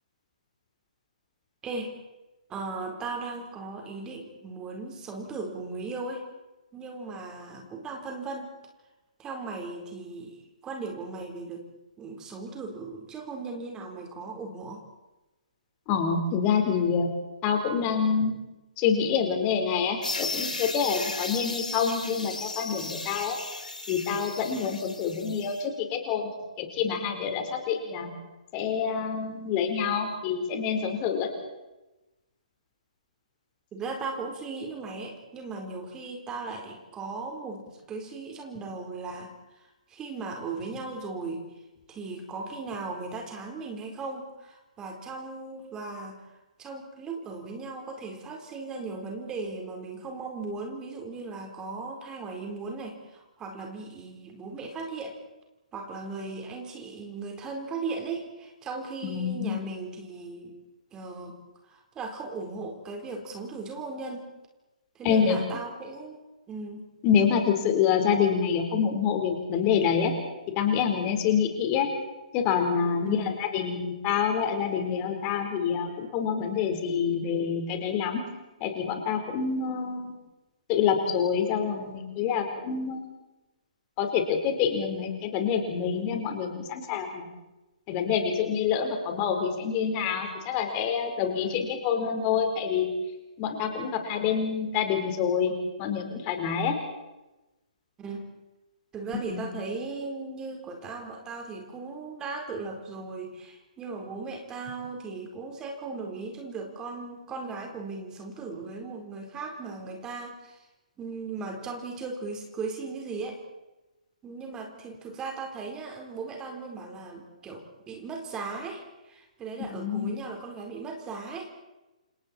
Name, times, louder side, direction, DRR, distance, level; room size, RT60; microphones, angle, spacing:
voice 1, 1.6-2.0 2.5-6.2 6.7-8.5 9.2-11.7 12.0-14.8 33.7-41.5 41.9-46.2 46.6-55.1 55.7-60.5 60.9-61.4 61.6-64.3 64.9-66.2 66.5-66.9 73.0-73.4 98.0-98.3 98.9-110.7 111.0-113.4 114.2-121.5, right 3 dB, 15° right, 2 dB, 4.3 m, -37 dB
voice 2, 15.9-17.1 17.4-18.4 18.8-23.4 23.9-28.1 28.5-31.3 59.0-59.6 65.0-65.4 67.0-70.1 70.5-71.9 72.3-78.2 78.6-80.1 80.7-83.0 84.0-87.3 87.9-92.9 93.4-96.7 99.3-99.4 119.7-120.1, left 7 dB, 30° left, 4 dB, 4.4 m, -27 dB
sound 1, 20.0-25.6, left 3 dB, 85° left, 4.2 m, -35 dB
29.5 x 29.0 x 4.5 m, 1.0 s
figure-of-eight pair, 130°, 4 cm